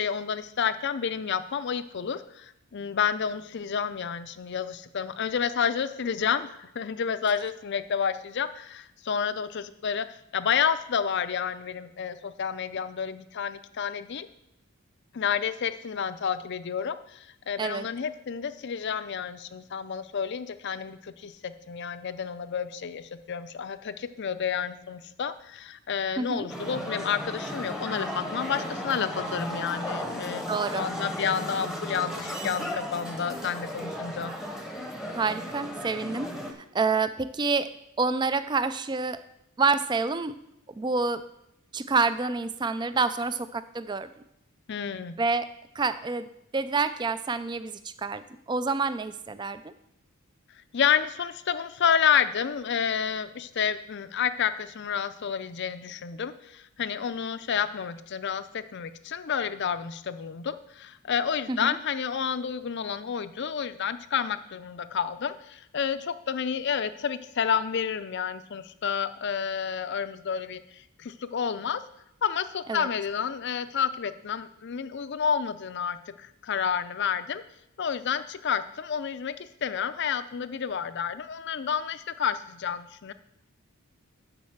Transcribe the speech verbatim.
ondan isterken benim yapmam ayıp olur. Ben de onu sileceğim yani şimdi yazıştıklarımı. Önce mesajları sileceğim. Önce mesajları silmekle başlayacağım. Sonra da o çocukları, ya bayağısı da var yani benim e, sosyal medyamda, öyle bir tane iki tane değil. Neredeyse hepsini ben takip ediyorum. E, ben evet. onların hepsini de sileceğim yani şimdi sen bana söyleyince kendimi bir kötü hissettim yani. Neden ona böyle bir şey yaşatıyormuş. Hak etmiyordu yani sonuçta. E, ne olursa da olsun benim arkadaşım yok. Ona laf atmam, başkasına laf atarım yani. E, Doğru. Bir anda ampul yanlış yandı kafamda senle konuşunca. Harika, sevindim. Ee, peki onlara karşı varsayalım bu çıkardığın insanları daha sonra sokakta gördün. Hmm. Ve e, dediler ki ya sen niye bizi çıkardın? O zaman ne hissederdin? Yani sonuçta bunu söylerdim. Ee, işte erkek arkadaşımın rahatsız olabileceğini düşündüm. Hani onu şey yapmamak için, rahatsız etmemek için böyle bir davranışta bulundum. Ee, o yüzden hani o anda uygun olan oydu. O yüzden çıkarmak durumunda kaldım. Ee, çok da hani evet tabii ki selam veririm yani sonuçta e, aramızda öyle bir küslük olmaz. Ama sosyal evet. medyadan e, takip etmemin uygun olmadığını artık kararını verdim. O yüzden çıkarttım. Onu üzmek istemiyorum. Hayatımda biri var derdim. Onların da anlayışla karşılayacağını düşünüyorum.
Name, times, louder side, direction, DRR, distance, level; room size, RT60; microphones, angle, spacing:
voice 1, 0.0-10.1 10.3-14.3 15.1-30.4 30.8-34.3 44.7-45.2 50.7-71.8 72.2-77.4 77.8-83.1, left 7 dB, 50° left, 12 dB, 0.5 m, -30 dB
voice 2, 26.2-26.5 30.5-30.9 35.2-36.3 36.7-39.2 39.6-40.4 40.8-41.2 41.7-44.1 45.2-45.5 45.7-48.2 48.5-49.7 61.5-61.8 72.7-72.9, right 4 dB, 20° right, 13 dB, 0.3 m, -28 dB
sound 1, 26.5-36.5, equal, ahead, 0.9 m, -35 dB
7.5 x 5.4 x 7.2 m, 0.81 s
head